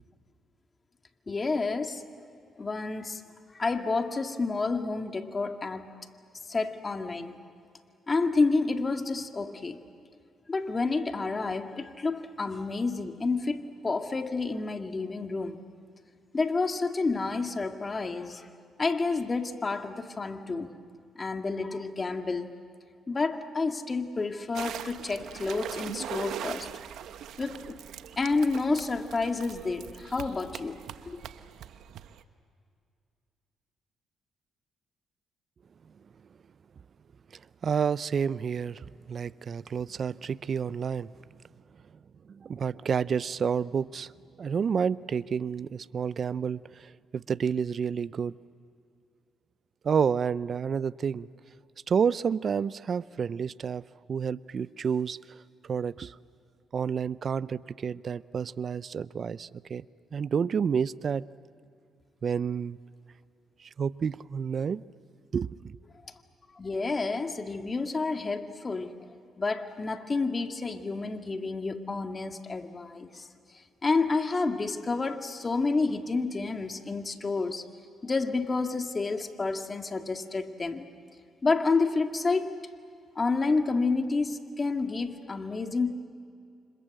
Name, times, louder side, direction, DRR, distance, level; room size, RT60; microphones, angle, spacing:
voice 1, 1.3-2.0 2.6-3.2 3.5-5.9 6.5-7.4 8.1-9.8 10.5-15.6 16.3-18.5 18.8-20.7 21.2-22.5 23.1-26.7 27.4-27.8 28.2-31.2 66.5-69.0 69.4-73.3 73.5-77.7 78.0-80.9 81.4-82.6 83.2-85.9, left 3 dB, 35° left, 6 dB, 2.0 m, -29 dB
sound 1, 24.5-32.2, right 10 dB, 80° right, 1.0 m, -41 dB
voice 2, 37.6-41.1 42.3-44.1 44.4-48.3 49.8-51.3 51.9-53.8 54.1-55.2 55.6-56.1 56.7-59.8 60.1-61.2 62.2-62.8 63.8-64.8 65.3-65.8, right 6 dB, 50° right, 18 dB, 0.6 m, -29 dB
29.5 x 26.0 x 7.7 m, 2.5 s
cardioid pair, 70°, 0 cm